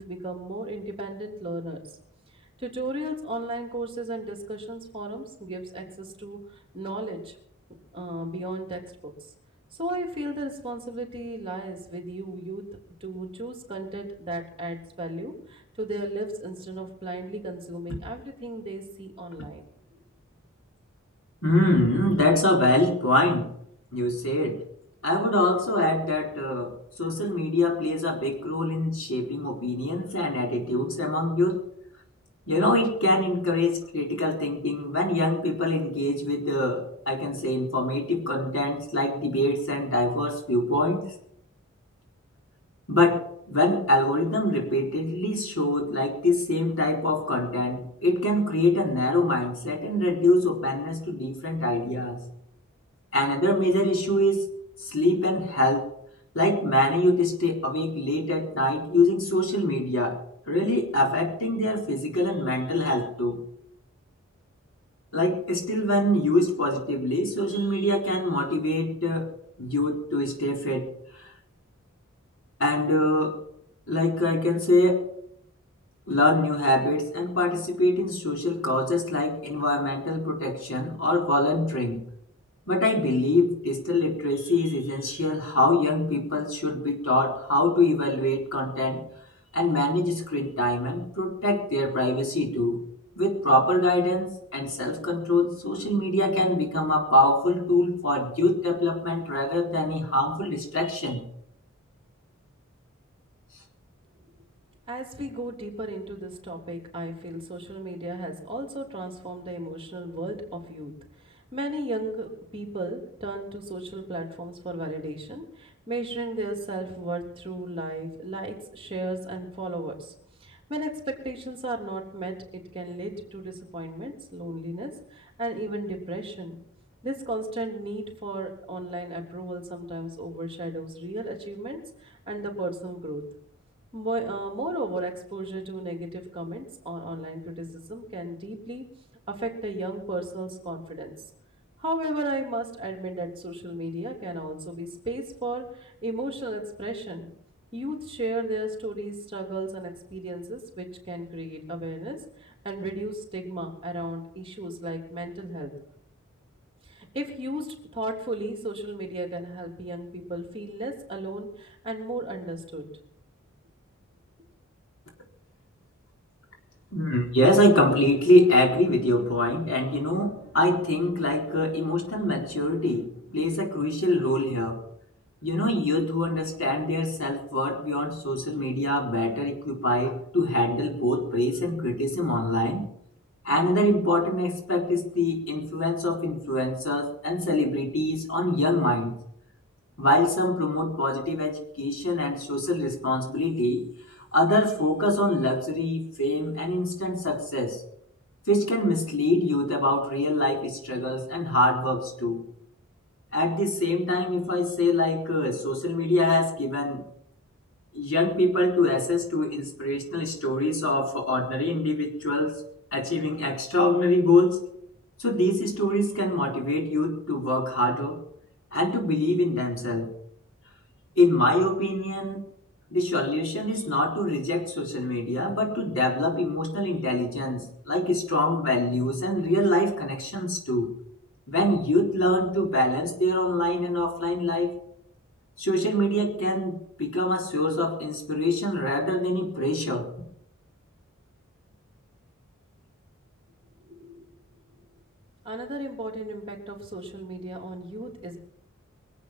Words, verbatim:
become more independent learners. Tutorials, online courses, and discussions forums gives access to knowledge uh, beyond textbooks. So I feel the responsibility lies with you, youth, to choose content that adds value to their lives instead of blindly consuming everything they see online. Hmm, that's a valid point you said. I would also add that uh, social media plays a big role in shaping opinions and attitudes among youth. You know, it can encourage critical thinking when young people engage with, uh, I can say, informative contents like debates and diverse viewpoints. But when algorithm repeatedly show like this same type of content, it can create a narrow mindset and reduce openness to different ideas. Another major issue is sleep and health. Like many youth stay awake late at night using social media, really affecting their physical and mental health too. Like still when used positively, social media can motivate uh, youth to stay fit and uh, like I can say learn new habits and participate in social causes like environmental protection or volunteering. But I believe digital literacy is essential how young people should be taught how to evaluate content and manage screen time and protect their privacy too. With proper guidance and self control, social media can become a powerful tool for youth development rather than a harmful distraction. As we go deeper into this topic, I feel social media has also transformed the emotional world of youth. Many young people turn to social platforms for validation, measuring their self worth through live likes, shares, and followers. When expectations are not met, it can lead to disappointments, loneliness, and even depression. This constant need for online approval sometimes overshadows real achievements and the personal growth. Mo- uh, Moreover, exposure to negative comments or online criticism can deeply affect a young person's confidence. However, I must admit that social media can also be space for emotional expression. Youth share their stories, struggles, and experiences, which can create awareness and reduce stigma around issues like mental health. If used thoughtfully, social media can help young people feel less alone and more understood. Mm, yes, I completely agree with your point, and you know, I think like uh, emotional maturity plays a crucial role here. You know, youth who understand their self worth beyond social media are better equipped to handle both praise and criticism online. Another important aspect is the influence of influencers and celebrities on young minds. While some promote positive education and social responsibility, others focus on luxury, fame, and instant success, which can mislead youth about real life struggles and hard works too. At the same time, if I say like uh, social media has given young people to access to inspirational stories of ordinary individuals achieving extraordinary goals. So these stories can motivate youth to work harder and to believe in themselves. In my opinion, the solution is not to reject social media but to develop emotional intelligence like strong values and real life connections too. When youth learn to balance their online and offline life, social media can become a source of inspiration rather than a pressure. Another important impact of social media on youth is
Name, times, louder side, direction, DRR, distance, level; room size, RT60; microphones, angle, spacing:
voice 1, 0.0-1.8 2.6-6.4 6.7-7.3 7.9-9.1 9.8-12.6 13.0-19.7 104.9-110.9 111.2-120.1 120.4-126.6 127.0-133.2 133.9-138.9 139.3-141.1 141.8-147.3 147.7-155.7 156.9-162.9 243.9-244.3 245.4-248.4, right 1 dB, 25° right, 2 dB, 3.3 m, -34 dB
voice 2, 21.4-23.5 23.9-24.6 25.0-31.6 32.5-41.1 42.9-52.2 53.1-54.5 54.8-55.9 56.3-63.4 65.1-69.3 69.6-70.9 72.6-73.4 73.9-75.0 76.1-82.1 82.7-89.0 89.5-92.8 93.2-101.2 166.9-174.8 175.4-182.9 183.4-189.1 190.0-193.8 194.3-197.8 198.5-202.4 203.3-207.0 207.9-212.6 212.9-214.6 215.2-218.2 218.7-220.1 221.2-222.4 222.9-230.9 231.5-234.7 235.6-240.1, left 1 dB, 70° left, 1 dB, 4.1 m, -24 dB
24.0 x 8.4 x 6.0 m, 0.69 s
head